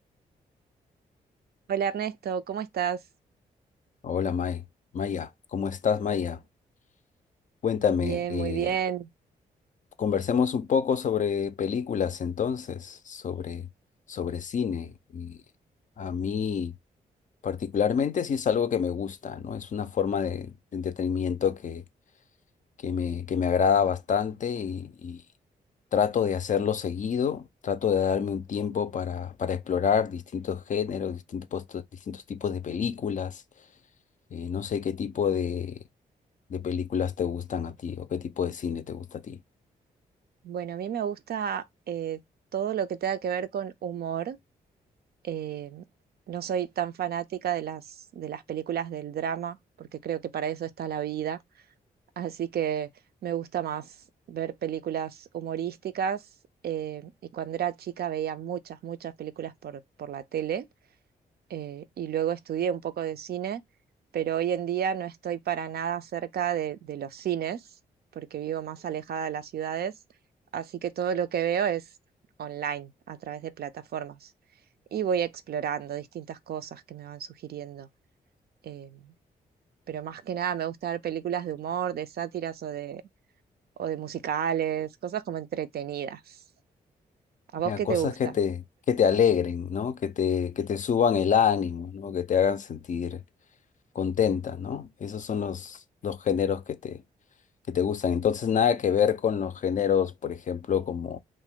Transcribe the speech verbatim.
Hola Ernesto, ¿cómo estás? Hola, May. Maya, ¿cómo estás, Maya? Cuéntame, Bien, muy eh, bien. conversemos un poco sobre películas entonces, sobre, sobre cine. Y a mí particularmente sí es algo que me gusta, ¿no? Es una forma de, de entretenimiento que, que me, que me agrada bastante y, y trato de hacerlo seguido, trato de darme un tiempo para, para explorar distintos géneros, distintos, postos- distintos tipos de películas. Eh, no sé qué tipo de de películas te gustan a ti o qué tipo de cine te gusta a ti. Bueno, a mí me gusta eh, todo lo que tenga que ver con humor. Eh, no soy tan fanática de las, de las películas del drama, porque creo que para eso está la vida. Así que me gusta más ver películas humorísticas. Eh, y cuando era chica veía muchas, muchas películas por, por la tele. Eh, y luego estudié un poco de cine, pero hoy en día no estoy para nada cerca de, de los cines, porque vivo más alejada de las ciudades, así que todo lo que veo es online, a través de plataformas, y voy explorando distintas cosas que me van sugiriendo. Eh, pero más que nada me gusta ver películas de humor, de sátiras o de, o de musicales, cosas como entretenidas. ¿A vos Ya, qué te cosas que gusta? te, que te alegren, ¿no? Que te, que te suban el ánimo, ¿no? Que te hagan sentir contenta, ¿no? Esos son los, los géneros que te, que te gustan. Entonces, nada que ver con los géneros, por ejemplo, como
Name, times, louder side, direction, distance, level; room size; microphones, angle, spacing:
voice 1, 1.7-3.0 8.0-9.1 40.4-42.2 42.5-44.4 45.2-45.8 46.3-51.4 52.2-52.9 53.2-53.9 54.3-56.2 56.6-60.7 61.5-63.6 64.1-67.6 68.2-69.9 70.5-71.8 72.4-74.3 74.9-77.9 78.6-79.1 79.9-83.0 83.8-86.4 87.5-88.3, right 9 dB, 60° right, 0.4 m, -31 dB
voice 2, 4.0-4.6 4.9-6.4 7.6-8.7 10.0-13.7 14.1-15.4 16.0-16.7 17.4-21.8 22.8-25.2 25.9-33.4 34.3-35.8 36.5-39.4 87.7-93.2 94.0-95.8 96.0-97.0 97.7-101.2, left 7 dB, 45° left, 0.4 m, -27 dB
2.5 x 2.0 x 3.5 m
supercardioid pair, 45°, 18 cm